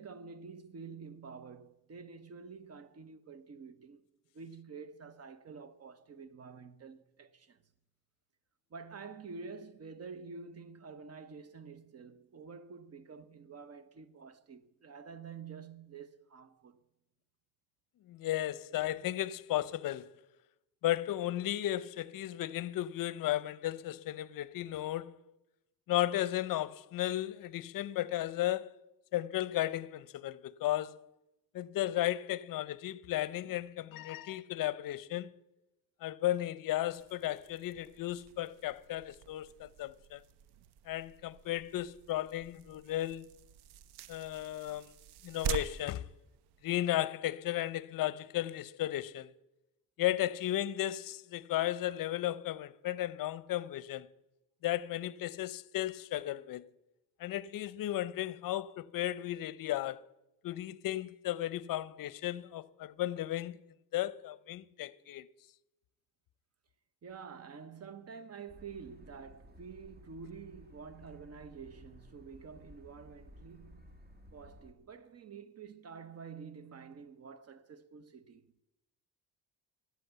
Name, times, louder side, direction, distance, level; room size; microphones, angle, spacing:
voice 1, 0.0-4.1 4.3-7.6 8.7-16.8 67.0-78.6, right 5 dB, 40° right, 0.9 m, -49 dB
voice 2, 18.1-20.1 20.8-25.2 25.9-28.7 29.1-31.1 31.5-35.3 36.0-40.2 40.9-43.3 44.1-44.9 45.2-46.0 46.6-49.3 50.0-54.1 54.6-56.7 57.2-60.1 60.4-63.6 63.9-65.3, left 14 dB, 60° left, 0.6 m, -34 dB
sound 1, 36.9-47.0, right 9 dB, 80° right, 0.7 m, -45 dB
sound 2, 68.5-74.7, equal, 25° right, 1.7 m, -56 dB
13.5 x 8.1 x 8.0 m
cardioid pair, 110°, 38 cm